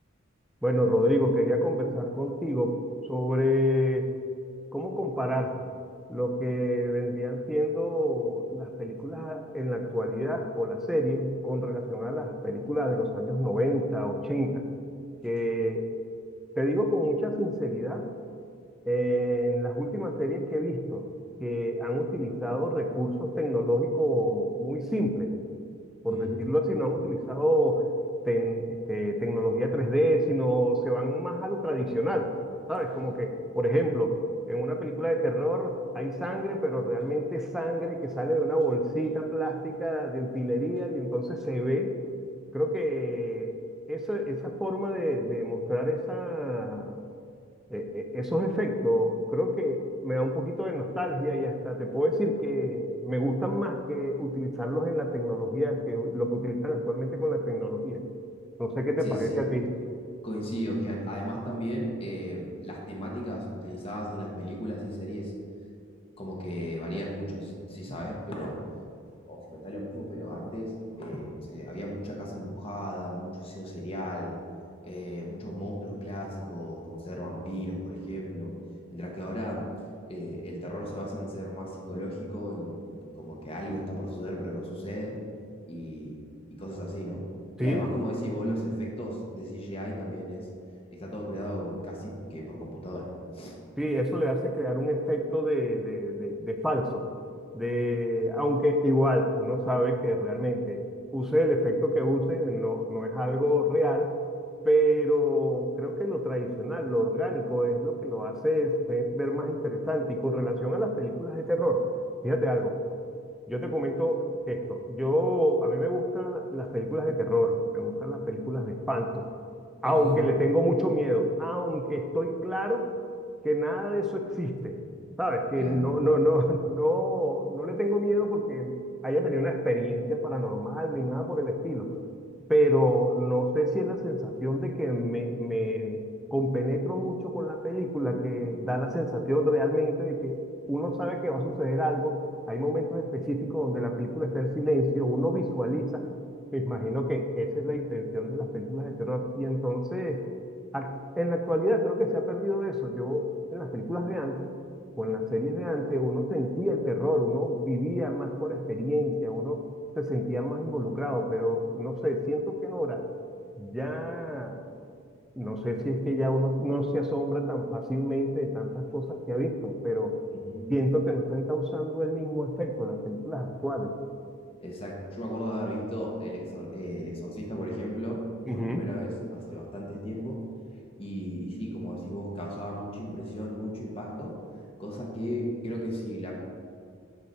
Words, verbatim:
Bueno, Rodrigo, quería conversar contigo sobre cómo comparar lo que vendrían siendo las películas en la actualidad o las series con relación a las películas de los años noventa, ochenta, que te digo con mucha sinceridad, en las últimas series que he visto que han utilizado recursos tecnológicos muy simples, por decirlo así, no han utilizado te- te- tecnología tres D, sino se van más a lo tradicional, ¿sabes? Como que, por ejemplo, en una película de terror hay sangre, pero realmente es sangre que sale de una bolsita plástica de utilería y entonces se ve. Creo que eso- esa forma de, de mostrar esa, eh, eh, esos efectos, creo que me da un poquito de nostalgia y hasta te puedo decir que me gustan más que utilizarlos en la tecnología, que lo que utilizan actualmente con la tecnología. No sé qué te Sí, parece a sí, ti. coincido. Y a- además también eh, las temáticas utilizadas en las películas y series como que varían mucho, si, si sabes, pero, o si me sale mucho, pero antes, eh, no sé, había mucha casa embrujada, mucho asesino serial, eh, muchos monstruos clásicos, como ser vampiros, por ejemplo, mientras que ahora eh, el terror se basa en ser más psicológico y, y como que algo está por suceder pero no sucede y, y cosas así, ¿no? Y además, como Sí, decís vos, los efectos de C G I también es, está todo creado casi que por computadora. sí, eso le hace crear un efecto de, de, de- de falso, de, aunque igual uno sabe que realmente use el efecto que use, no, no es algo real, pero creo que lo tradicional, lo orgánico es lo que lo hace es- es ver más interesante. Y con relación a las películas de terror, fíjate algo. Yo te comento esto. Yo, a mí me gustan las películas de terror, me gustan las películas de espanto, aunque le tengo mucho miedo, aunque estoy claro que nada de eso existe. ¿Sabes? Que Claro. no, no, no, no, no le tengo miedo porque haya tenido una experiencia paranormal ni nada por el estilo. Pero no sé si es la sensación de que me, me compenetro mucho con la película, que da la sensación realmente de que uno sabe que va a suceder algo. Hay momentos específicos donde la película está en silencio, uno visualiza. Me imagino que esa es la intención de las películas de terror. Y entonces, ac- en la actualidad creo que se ha perdido eso. Yo, en las películas de antes, o en las series de antes, uno sentía el terror, uno vivía más por experiencia, uno se sentía más involucrado, pero no sé, siento que ahora ya, no sé si es que ya uno no se asombra tan fácilmente de tantas cosas que ha visto, pero Ujú. siento que no se está usando el mismo efecto de las películas actuales. Exacto. Yo me acuerdo de haber visto El, Exor- eh, El Exorcista, por ejemplo, por primera Ujú. vez hace bastante tiempo. Y, y sí, como decís vos, causaba mucha impresión, mucho impacto, cosa que creo que si la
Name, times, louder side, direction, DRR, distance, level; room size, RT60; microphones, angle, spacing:
voice 1, 0.6-2.8 3.1-4.1 4.7-5.6 6.1-14.6 15.2-15.9 16.6-18.0 18.9-21.1 21.4-25.3 26.0-27.8 28.2-32.3 32.7-34.2 34.5-41.9 42.5-43.6 43.9-47.0 47.7-58.0 58.6-59.7 87.6-88.0 93.8-97.1 97.5-100.8 101.1-104.1 104.6-111.9 112.2-112.8 113.5-119.3 119.8-122.9 123.4-124.8 125.2-128.8 129.0-131.9 132.5-136.0 136.3-140.4 140.7-142.2 142.5-146.1 146.5-150.2 150.7-154.5 155.0-159.7 160.0-163.0 163.6-164.6 165.4-170.2 170.7-173.9 178.5-178.9, equal, ahead, 3 dB, 0.6 m, -28 dB
voice 2, 26.1-26.4 59.0-59.4 60.2-65.3 66.2-68.8 69.3-74.3 74.8-78.5 78.9-79.6 80.1-82.7 83.0-85.2 85.7-86.2 86.5-87.2 87.6-90.5 90.9-93.1 93.3-93.6 119.8-120.2 125.6-125.9 170.3-170.7 174.6-178.2 178.5-180.4 181.0-184.3 184.8-186.3, equal, 30° left, -2 dB, 1.4 m, -35 dB
10.0 x 5.0 x 4.2 m, 2.3 s
head